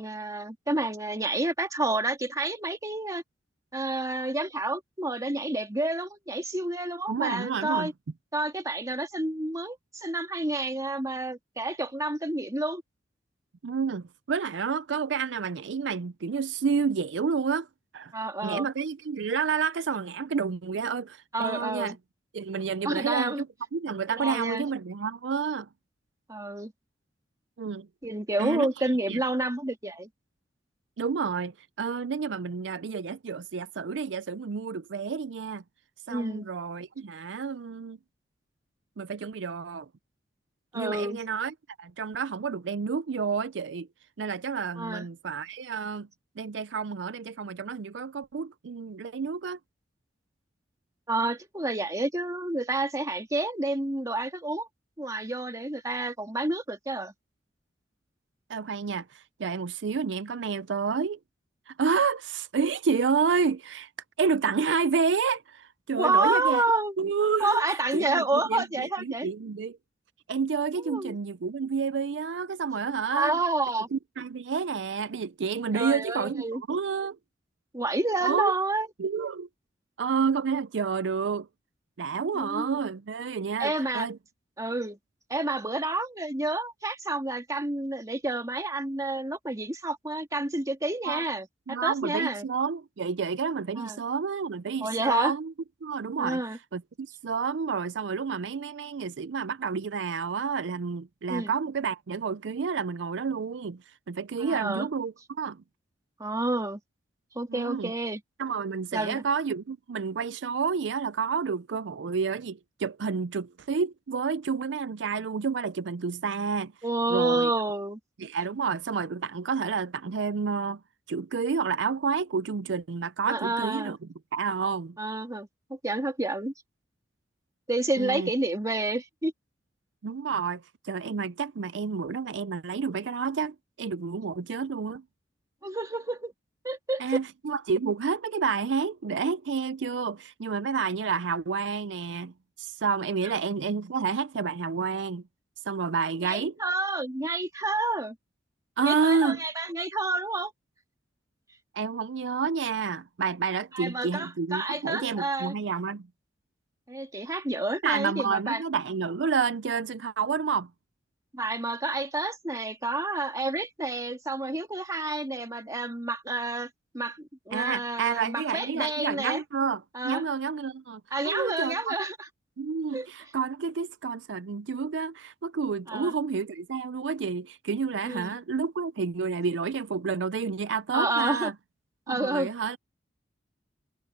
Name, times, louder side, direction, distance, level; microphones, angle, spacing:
voice 1, 0.0-3.2 3.7-7.9 8.3-12.8 18.1-18.7 21.3-21.9 22.8-23.4 24.2-24.6 26.3-26.7 28.0-30.1 36.1-36.5 40.7-41.2 44.8-45.1 51.1-54.7 55.0-57.1 66.0-67.0 67.4-69.3 70.8-71.2 73.1-73.9 75.7-76.6 77.7-78.9 82.3-82.7 83.6-84.1 84.6-85.0 85.3-92.5 93.8-94.0 94.8-95.3 96.2-96.6 101.3-101.5 104.4-104.9 106.2-106.8 107.4-108.2 108.9-109.2 116.8-118.0 123.3-123.9 125.0-126.5 127.7-129.3 135.6-136.3 136.6-137.0 146.2-148.2 148.8-150.5 153.7-155.5 156.9-158.6 161.3-166.7 166.9-169.4 169.9-170.2 171.1-172.3 172.9-173.1 175.9-176.1 178.0-178.3 180.9-181.5 182.1-182.5, right 2 dB, 20° right, 2.1 m, -29 dB
voice 2, 7.1-7.9 13.6-17.7 17.9-18.1 18.4-22.0 22.3-23.5 23.7-25.7 27.6-27.9 28.4-28.7 29.1-29.2 31.0-35.6 36.1-38.0 39.0-39.9 40.7-43.9 44.2-46.1 46.4-49.6 58.5-61.2 61.7-63.9 64.2-66.6 67.0-67.6 67.9-69.8 70.3-73.4 73.9-77.2 78.2-78.5 79.0-79.5 80.0-81.5 82.0-84.2 91.0-91.2 91.7-95.5 95.8-96.4 96.7-103.8 104.1-105.6 107.5-107.9 108.4-116.7 117.1-117.5 118.2-120.8 121.1-124.0 124.3-125.0 128.0-128.3 130.0-135.0 137.0-142.3 142.6-145.2 145.7-146.5 148.8-149.4 151.7-156.1 157.8-160.7 167.5-171.9 172.6-181.5 182.1-182.8, right 5 dB, 80° right, 0.5 m, -29 dB
head